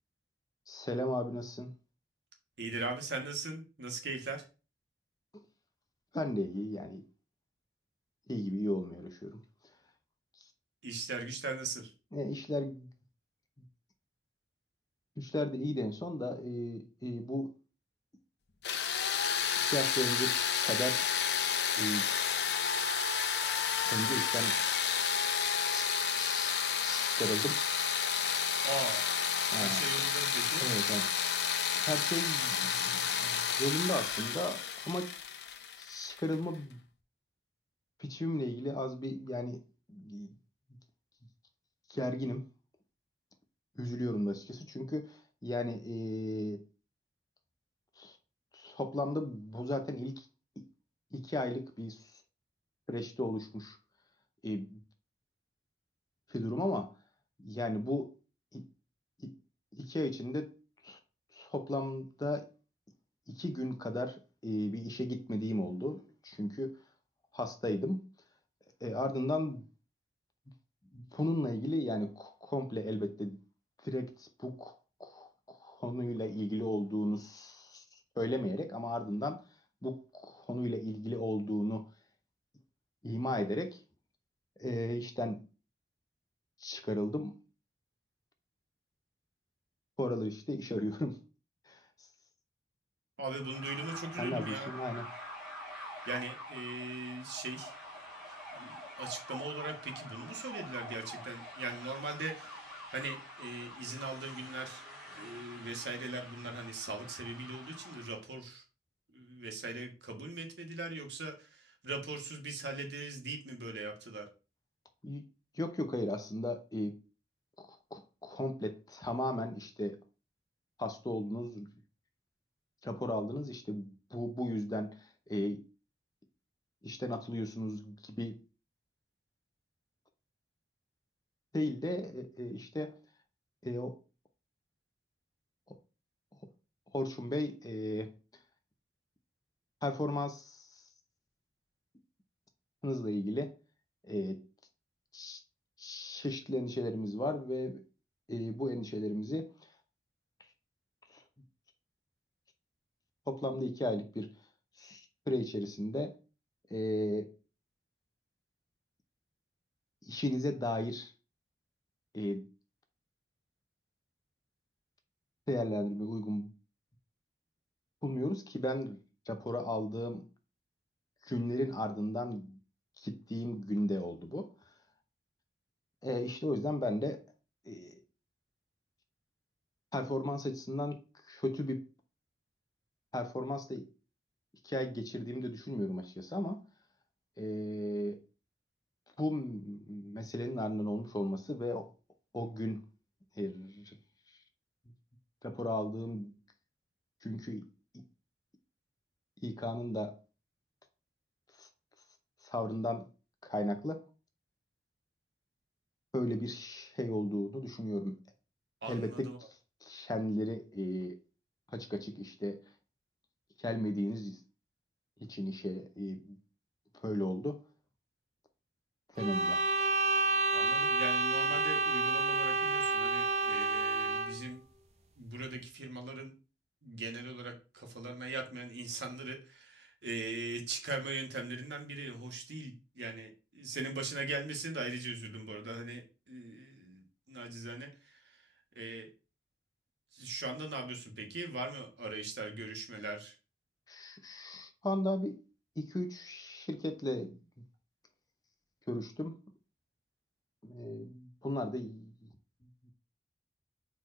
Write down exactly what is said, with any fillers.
Selam abi, nasılsın? İyidir abi, sen nasılsın? Nasıl keyifler? Ben de iyi yani, iyi gibi iyi olmaya uğraşıyorum. İşler güçler nasıl? E, işler güçler de iyiydi en son da e, e, bu iki hafta önce kadar e, önce işten çıkarıldım. Aa, her Ha, şey yolunda mı peki? evet, yani her şey yolunda aslında ama çıkarılma biçimimle ilgili az bir yani gerginim. Üzülüyorum da açıkçası çünkü yani e, toplamda bu zaten ilk iki aylık bir süreçte oluşmuş e, bir durum ama yani bu iki ay içinde toplamda iki gün kadar e, bir işe gitmediğim oldu. Çünkü hastaydım. E, ardından bununla ilgili yani komple elbette direkt bu konuyla ilgili olduğunu söylemeyerek ama ardından bu konuyla ilgili olduğunu ima ederek e, işten çıkarıldım. Bu aralar işte iş arıyorum. Abi bunu duyduğuma çok Sen ne üzüldüm yapıyorsun? ya. Aynen. Yani eee, şey açıklama olarak peki bunu mu söylediler gerçekten? Yani normalde hani eee, izin aldığın günler eee, vesaireler bunlar hani sağlık sebebiyle olduğu için de rapor eee, vesaire kabul mü etmediler yoksa raporsuz biz hallederiz deyip mi böyle yaptılar? Yok yok, hayır, aslında e, komple tamamen işte hasta oldunuz, rapor aldınız, işte bu bu yüzden e, işten atılıyorsunuz gibi değil de e, e, işte e, o, o- Orçun Bey e, performansınızla ilgili e, çeşitli endişelerimiz var ve e, bu endişelerimizi toplamda iki aylık bir süre içerisinde e, işinize dair e, değerlendirmeye uygun bulmuyoruz ki ben raporu aldığım günlerin ardından gittiğim günde oldu bu. E, işte o yüzden ben de e, performans açısından kötü bir performansla iki ay geçirdiğimi de düşünmüyorum açıkçası ama e, bu meselenin ardından olmuş olması ve o, o gün e, raporu aldığım günkü İK'nın da tavrından kaynaklı böyle bir şey olduğunu düşünüyorum. Elbette Anladım. kendileri e, açık açık işte gelmediğiniz için işe e, böyle oldu demediler. Anladım. Yani normalde uygulama olarak biliyorsun hani eee, bizim buradaki firmaların genel olarak kafalarına yatmayan insanları eee, çıkarma yöntemlerinden biri hoş değil. Yani senin başına gelmesine de ayrıca üzüldüm bu arada. Hani eee nacizane. Eee, şu anda ne yapıyorsun peki? Var mı arayışlar, görüşmeler? Şu anda bir iki üç şirketle görüştüm. E, bunlar da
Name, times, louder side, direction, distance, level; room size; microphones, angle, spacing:
voice 1, 0.7-1.7 6.1-7.0 8.3-9.4 12.1-12.9 15.2-17.5 19.6-20.4 20.6-21.1 21.8-22.1 23.9-24.6 25.6-25.9 26.2-27.6 29.5-29.9 30.6-31.1 31.8-35.1 35.8-36.8 38.0-39.6 39.9-40.3 41.9-42.4 43.8-46.6 48.0-48.2 48.5-50.3 50.6-50.7 51.1-52.0 52.9-53.8 54.4-54.8 56.3-56.9 57.4-58.1 58.5-58.6 59.2-59.3 59.7-60.5 60.8-61.0 61.3-62.5 63.3-66.8 67.3-68.0 68.8-69.6 70.9-73.4 73.8-74.7 75.0-77.8 78.2-79.4 79.8-81.8 83.0-83.8 84.6-85.5 86.6-87.3 90.0-91.2 91.7-91.8 94.2-95.0 115.0-115.3 115.6-117.0 117.7-120.0 120.8-121.7 122.8-125.0 125.3-125.6 126.8-128.4 131.5-132.9 133.6-134.0 136.9-138.1 139.8-140.6 142.8-143.5 144.0-144.4 145.1-145.4 145.8-147.8 148.3-149.5 151.1-151.2 153.3-154.3 154.8-156.1 156.7-157.3 160.0-161.1 162.1-162.5 165.5-166.5 168.0-169.0 169.3-170.2 171.2-172.6 173.0-174.5 176.0-177.2 177.7-178.0 179.9-181.0 181.3-181.8 183.1-183.9 184.6-186.6 187.4-188.2 189.2-191.9 192.3-192.8 193.4-193.9 195.4-196.4 197.2-197.6 199.4-200.1 201.6-201.7 202.4-203.1 203.4-204.0 206.1-208.2 208.9-209.3 209.8-211.2 211.7-212.6 213.6-214.4 215.3-216.4 217.0-217.6 219.2-219.9 243.9-245.4 245.8-247.4 248.9-249.4 250.6-252.3, left 1 dB, 20° left, 0.7 m, -36 dB
voice 2, 2.6-4.4 10.8-11.9 28.6-29.0 29.6-30.6 93.2-94.7 96.0-97.7 98.5-108.6 109.1-114.2 208.8-209.4 220.5-224.6 225.2-226.3 226.8-238.4 238.7-239.1 240.1-243.3, right 3 dB, 85° right, 1.5 m, -40 dB
sound 1, 18.6-36.4, left 7 dB, 80° left, 0.8 m, -31 dB
sound 2, 93.4-108.2, equal, 5° right, 1.7 m, -47 dB
sound 3, 219.2-224.5, right 2 dB, 40° right, 0.8 m, -29 dB
4.6 x 4.2 x 5.6 m
head